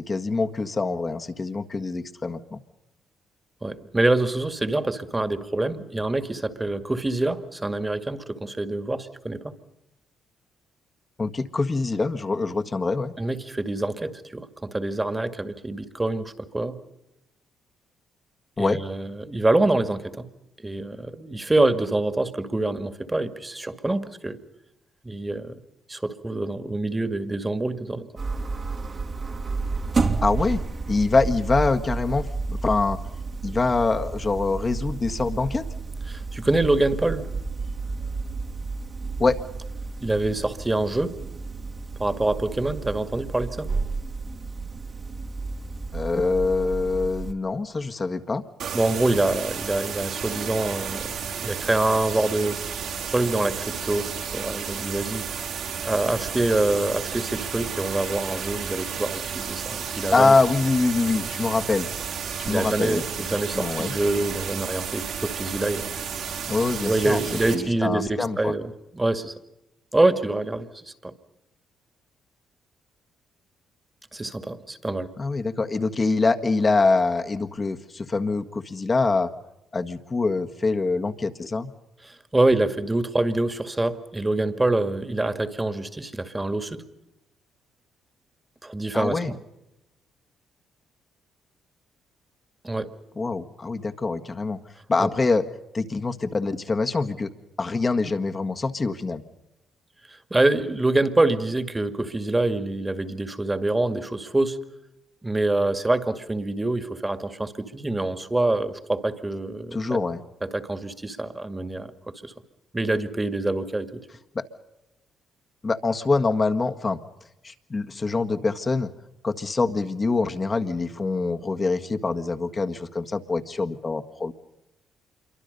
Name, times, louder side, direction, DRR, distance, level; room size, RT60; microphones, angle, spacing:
voice 1, 0.0-2.6 11.2-13.1 18.6-18.8 30.2-30.6 30.9-33.0 33.4-35.7 39.2-39.4 45.9-48.4 60.1-61.9 62.5-63.0 63.5-63.9 66.5-68.5 75.2-79.3 79.7-81.7 88.9-89.3 93.2-94.6 94.9-95.4 95.7-97.3 97.6-99.2 109.7-110.2 114.4-114.5 115.6-117.0 117.4-118.9 119.2-124.3, left 3 dB, 35° left, 6 dB, 1.7 m, -24 dB
voice 2, 3.6-9.5 13.2-16.8 18.6-20.3 20.6-24.4 25.0-25.6 25.9-28.1 36.1-37.3 40.0-41.2 42.0-43.7 48.7-51.1 51.4-52.6 53.0-55.2 55.8-60.3 62.4-65.9 66.9-69.3 69.9-71.1 74.1-75.1 82.1-86.8 88.6-89.4 92.6-92.9 95.0-95.1 100.3-104.6 105.2-110.0 110.4-111.9 112.2-112.3 112.7-114.0, right 2 dB, 20° right, 9 dB, 2.1 m, -25 dB
ambience toilet fluch pipe, 28.2-47.3, right 4 dB, 45° right, 2.2 m, -31 dB
sound 1, 48.6-67.5, right 7 dB, 75° right, 4.5 m, -32 dB
26.5 x 24.0 x 5.5 m, 0.90 s
supercardioid pair, 60°, 0 cm